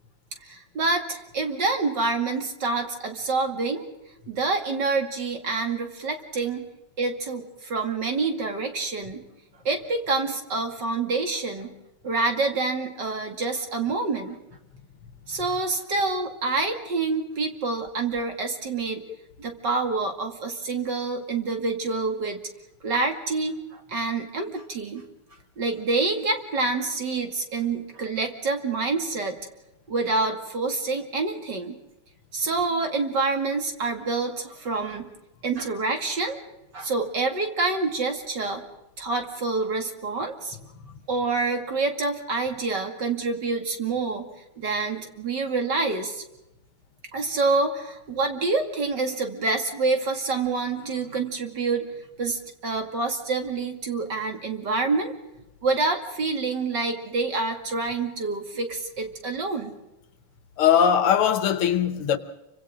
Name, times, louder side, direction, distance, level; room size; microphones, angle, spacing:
voice 1, 0.4-3.8 4.3-6.6 7.0-9.2 9.6-11.7 12.0-14.4 15.3-19.0 19.4-22.4 22.8-25.1 25.6-29.4 29.9-31.8 32.3-35.1 35.4-36.4 36.7-38.6 39.0-40.6 41.1-44.3 44.6-46.2 47.1-51.9 52.2-55.1 55.6-59.7, right 3 dB, 50° right, 2.9 m, -27 dB
voice 2, 60.6-62.2, left 8 dB, 80° left, 2.0 m, -20 dB
29.5 x 25.0 x 3.8 m
omnidirectional pair, 2.4 m